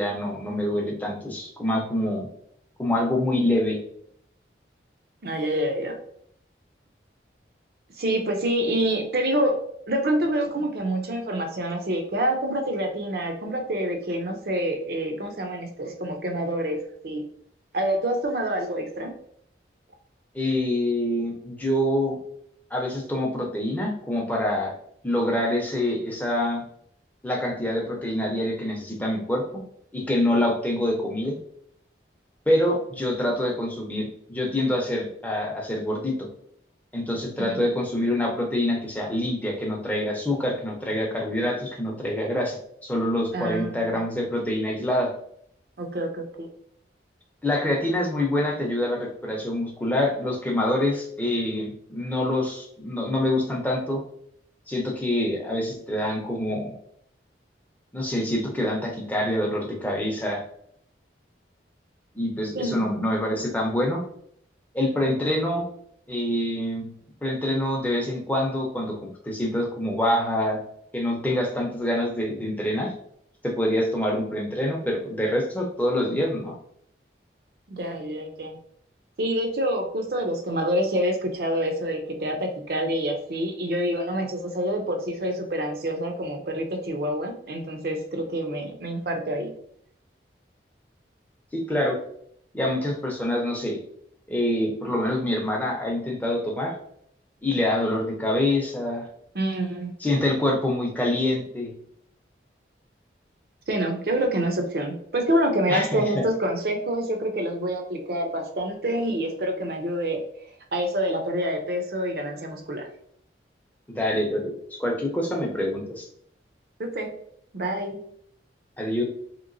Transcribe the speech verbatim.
ya no, no me duele tanto, es como, como, como algo muy leve. Ah, ya, ya, ya. Sí, pues sí, y te digo, de pronto veo como que mucha información así, que, ah, cómprate creatina, cómprate de que, no sé, eh, ¿cómo se llaman estos? Como quemadores, así. Eh, ¿Tú has tomado algo extra? Eh, yo a veces tomo proteína como para lograr ese, esa, la cantidad de proteína diaria que necesita mi cuerpo y que no la obtengo de comida. Pero yo trato de consumir, yo tiendo a ser, a, a ser gordito. Entonces trato de consumir una proteína que sea limpia, que no traiga azúcar, que no traiga carbohidratos, que no traiga grasa. Solo los cuarenta ah. gramos de proteína aislada. Ok, ok, ok. La creatina es muy buena, te ayuda a la recuperación muscular. Los quemadores eh, no, los, no, no me gustan tanto. Siento que a veces te dan como, no sé, siento que dan taquicardia, dolor de cabeza. Y pues sí. eso no, no me parece tan bueno. El preentreno... Eh, preentreno de vez en cuando, cuando te sientas como baja, que no tengas tantas ganas de, de entrenar, te podrías tomar un preentreno, pero de resto todos los días no. Ya, ya, ya. Sí, de hecho, justo de los quemadores ya he escuchado eso de que te da taquicardia y así, y yo digo, no manches, o sea, yo de por sí soy súper ansiosa como perrito chihuahua, entonces creo que me, me infarto ahí. Sí, claro, y a muchas personas, no sé, Eh, por lo menos mi hermana ha intentado tomar y le da dolor de cabeza, mm. siente el cuerpo muy caliente. Sí, no, yo creo que no es opción. Pues qué bueno que me das todos estos consejos, yo creo que los voy a aplicar bastante y espero que me ayude a eso de la pérdida de peso y ganancia muscular. Dale, pero cualquier cosa me preguntas. Perfecto, bye. Adiós.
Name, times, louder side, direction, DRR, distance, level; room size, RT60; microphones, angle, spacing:
voice 1, 0.0-2.3 2.8-3.8 20.3-22.2 22.7-24.7 25.0-26.6 27.2-29.4 29.9-31.4 32.5-36.3 36.9-45.1 47.4-54.0 54.7-56.7 57.9-60.4 62.1-64.0 64.7-65.6 66.1-66.9 67.2-70.6 70.9-72.9 73.4-76.6 91.5-92.0 92.5-93.8 94.3-96.7 97.4-99.1 100.0-101.7 105.7-106.2 113.9-116.1 118.8-119.0, left 1 dB, 10° left, -1 dB, 0.6 m, -26 dB
voice 2, 5.2-6.0 8.0-17.2 17.7-19.1 37.4-37.6 43.3-44.0 45.8-46.5 62.5-63.0 77.7-78.6 79.2-89.5 99.3-99.9 103.7-110.2 110.7-112.9 116.8-117.1 117.5-118.0, right 1 dB, 55° right, 4 dB, 0.5 m, -27 dB
3.0 x 2.9 x 2.6 m, 0.68 s
head